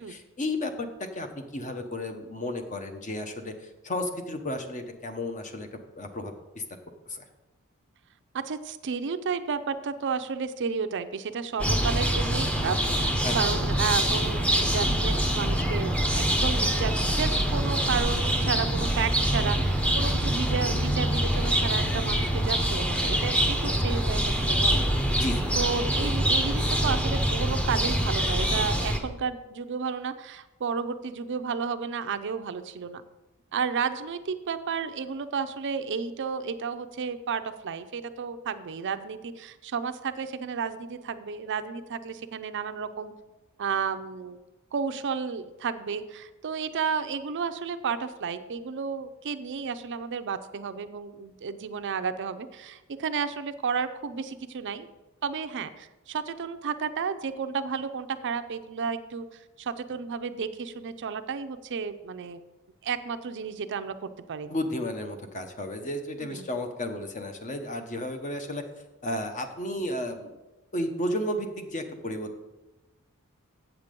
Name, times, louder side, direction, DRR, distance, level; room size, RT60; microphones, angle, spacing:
voice 1, 0.1-0.9 1.1-6.6 7.1-7.2 13.2-13.7 25.1-25.5 64.5-68.6 69.0-70.3 70.7-72.4, left 1 dB, 35° left, 6 dB, 0.9 m, -33 dB
voice 2, 8.3-24.8 25.6-33.0 33.5-43.1 43.6-44.4 44.7-54.9 55.2-62.4 62.8-64.5 66.2-66.5, right 6 dB, 55° right, 10 dB, 0.5 m, -32 dB
sound 1, 11.6-29.0, right 1 dB, 5° left, 0.8 m, -25 dB
8.2 x 7.4 x 5.2 m, 1.1 s
head